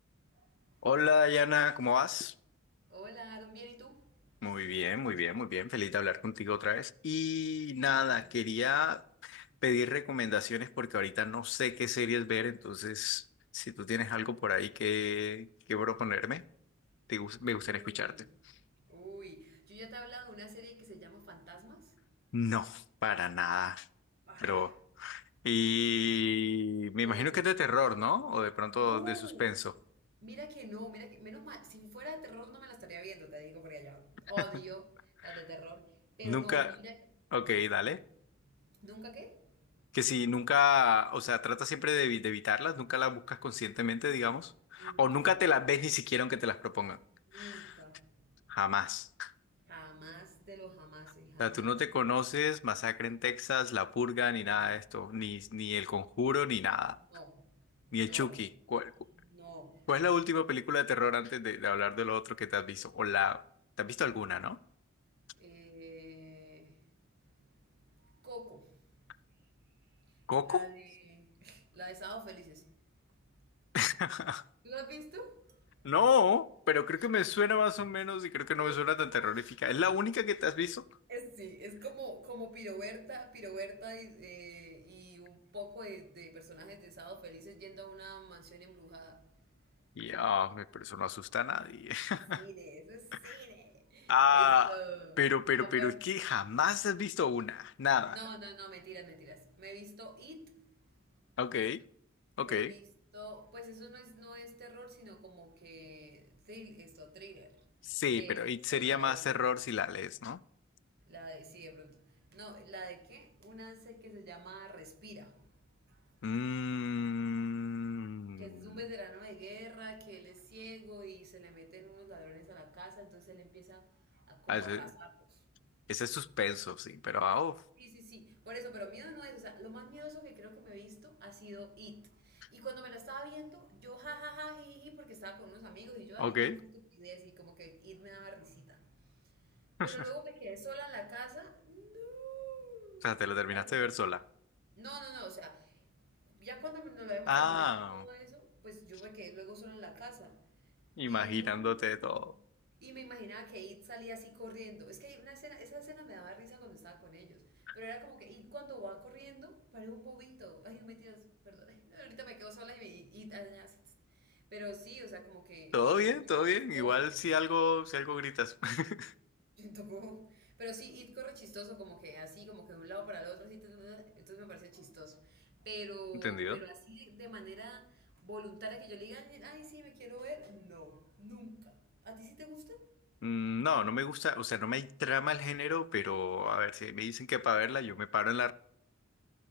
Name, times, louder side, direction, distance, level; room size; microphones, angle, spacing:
voice 1, 0.8-2.3 4.4-13.2 13.5-16.4 17.1-18.2 22.3-23.9 24.4-24.7 25.0-29.6 35.3-35.4 36.2-36.8 37.3-38.0 39.9-47.0 47.3-47.7 48.5-49.3 51.4-57.0 57.9-58.9 59.9-63.4 63.8-64.6 70.3-70.7 73.7-74.4 75.8-80.8 90.0-92.5 93.2-93.4 94.1-94.8 95.2-98.2 101.4-101.8 102.4-102.7 107.8-110.4 116.2-118.8 124.5-124.9 125.9-127.6 136.2-136.6 139.8-139.9 143.0-144.2 147.3-148.1 151.0-152.3 157.7-157.8 165.7-169.1 176.2-176.6 183.2-188.5, left 7 dB, 60° left, 0.4 m, -31 dB
voice 2, 2.9-4.1 7.9-8.3 17.6-18.3 18.9-21.9 24.3-24.7 27.0-27.5 28.7-29.5 30.2-34.8 35.2-36.9 37.8-38.0 38.4-39.4 44.8-45.3 47.3-48.1 49.7-51.8 54.4-54.6 57.1-57.3 57.9-58.4 59.3-59.9 65.4-66.8 67.4-67.5 67.7-68.7 70.5-72.7 74.6-75.4 78.6-78.8 79.1-79.4 81.1-89.2 92.4-95.2 95.6-96.0 98.1-100.6 102.4-102.8 103.1-107.6 108.2-108.4 108.7-109.3 111.1-115.4 115.9-116.0 118.3-125.4 127.8-136.7 136.9-143.2 143.5-143.9 144.8-145.8 146.3-150.4 151.1-152.1 152.8-163.8 164.1-166.1 166.7-167.2 169.6-182.9 183.4-183.5, right 1 dB, 50° right, 1.8 m, -47 dB
15.0 x 6.7 x 5.3 m
head